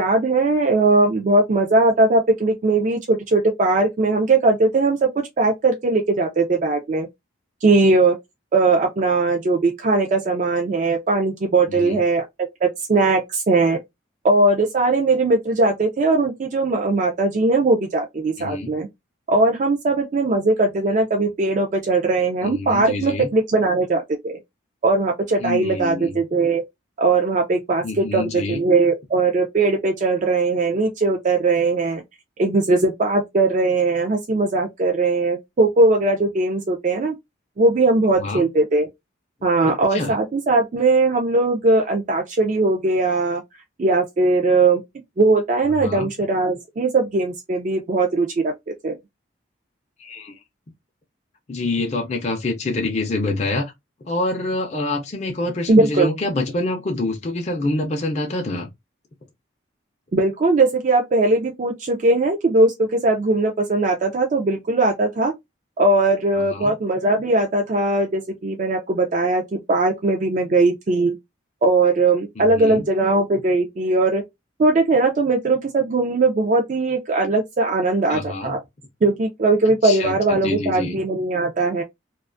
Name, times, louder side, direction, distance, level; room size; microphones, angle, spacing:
voice 1, 0.0-7.1 7.6-8.2 8.5-12.2 12.6-13.8 14.2-18.9 19.3-24.4 24.8-26.6 27.0-32.0 32.4-37.1 37.6-38.9 39.4-43.4 43.8-44.8 45.2-48.5 48.8-49.0 55.7-56.1 60.1-65.3 65.8-71.2 71.6-74.2 74.6-78.6 79.0-81.8, right 3 dB, 40° right, 0.3 m, -19 dB
voice 2, 11.7-12.0 18.4-18.7 22.4-23.3 25.4-26.1 27.8-28.6 38.2-38.5 39.6-40.2 45.8-46.1 50.0-50.4 51.5-53.7 54.0-58.7 66.5-66.7 72.4-72.8 78.1-78.6 79.8-81.0, left 2 dB, 35° left, 0.4 m, -26 dB
2.4 x 2.3 x 2.4 m
head